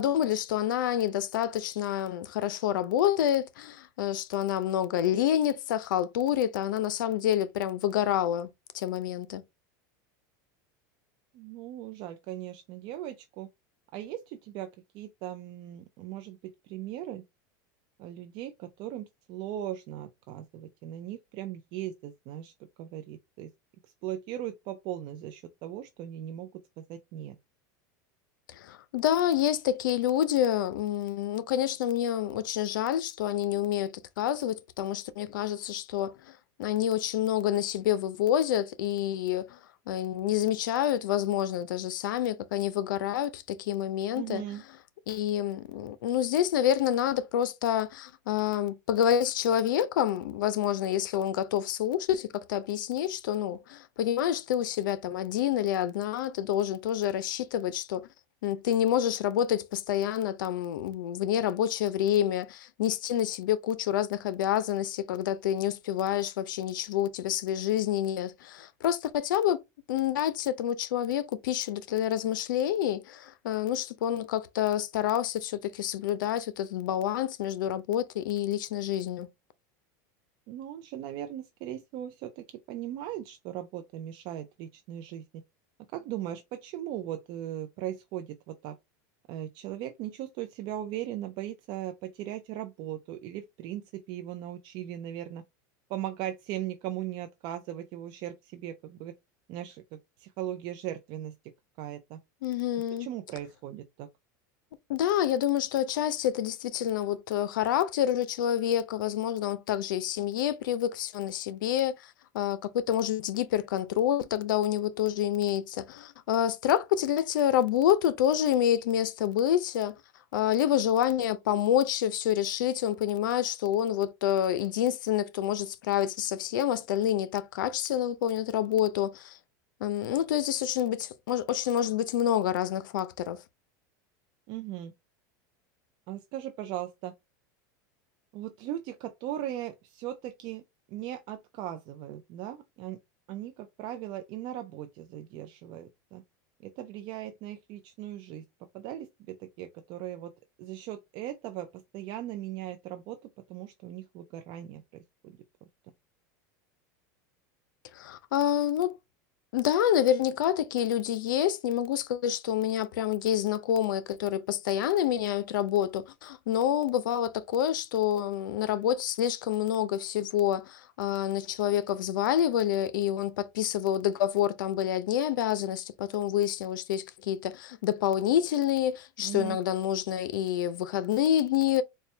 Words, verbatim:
думали, что она недостаточно хорошо работает, э, что она много ленится, халтурит, а она на самом деле прям выгорала в те моменты. Ну, жаль, конечно, девочку. А есть у тебя какие-то, м, может быть, примеры э, людей, которым сложно отказывать, и на них прям ездят, знаешь, как говорится, то есть эксплуатируют по полной за счет того, что они не могут сказать нет. Да, есть такие люди. М, Ну, конечно, мне очень жаль, что они не умеют отказывать, потому что мне кажется, что они очень много на себе вывозят и э, не замечают, возможно, даже сами, как они выгорают в такие моменты. Мгм. И, м, ну, здесь, наверное, надо просто а, поговорить с человеком, возможно, если он готов слушать, и как-то объяснить, что, ну, понимаешь, ты у себя там один или одна, ты должен тоже рассчитывать, что м, ты не можешь работать постоянно там м, в нерабочее время, нести на себе кучу разных обязанностей, когда ты не успеваешь вообще ничего, у тебя своей жизни нет. Просто хотя бы м, дать этому человеку пищу для размышлений, э, ну, чтобы он как-то старался все-таки соблюдать вот этот баланс между работой и личной жизнью. Но он же, наверное, скорее всего, все-таки понимает, что работа мешает личной жизни. А как думаешь, почему вот э, происходит вот так? Э, Человек не чувствует себя уверенно, боится потерять работу, или в принципе его научили, наверное, помогать всем, никому не отказывать, и в ущерб себе, как бы, знаешь, как психология жертвенности какая-то. Вот Мгм. почему происходит так? Да, я думаю, что отчасти это действительно вот э, характер уже человека. Возможно, он также и в семье привык, все на себе. а, Какой-то, может быть, гиперконтроль тогда у него тоже имеется. А, Страх потерять э, работу тоже имеет место быть. э, а, Либо желание помочь все решить. Он понимает, что он вот э, единственный, кто может справиться со всем, остальные не так качественно выполняют работу. М, Ну, то есть здесь очень быть, мож- очень может быть много разных факторов. Мгм. А скажи, пожалуйста, вот люди, которые все-таки не отказывают, да, он- они, как правило, и на работе задерживаются. Это влияет на их личную жизнь. Попадались тебе такие, которые вот за счет этого постоянно меняют работу, потому что у них выгорание происходит просто? А, ну да, наверняка такие люди есть. Не могу сказать, что у меня прям есть знакомые, которые постоянно меняют работу, но бывало такое, что м, на работе слишком много всего а, на человека взваливали, и он подписывал договор, там были одни обязанности, потом выяснилось, что есть какие-то дополнительные, что Мгм. иногда нужно и в выходные дни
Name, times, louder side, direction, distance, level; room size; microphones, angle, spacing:
voice 1, 0.0-8.5 8.7-9.4 28.6-36.1 36.6-39.6 39.9-44.4 45.1-58.1 58.4-69.6 69.9-79.3 102.4-103.1 104.9-111.9 112.3-119.9 120.3-129.4 129.8-133.4 157.9-159.0 159.5-181.8, left 11 dB, 85° left, 0.5 m, -28 dB
voice 2, 11.3-13.5 13.9-17.2 18.0-22.5 22.8-23.5 24.0-27.4 44.1-44.6 80.5-85.2 85.9-88.8 89.3-95.4 95.9-99.1 99.5-101.4 101.8-102.2 103.0-104.1 134.5-134.9 136.1-137.1 138.3-140.6 140.9-143.0 143.3-146.2 146.6-148.4 148.7-150.3 150.6-153.2 153.5-155.4 179.2-179.6, right 12 dB, 50° right, 0.5 m, -38 dB
4.2 x 2.2 x 3.2 m
supercardioid pair, 135°, 10 cm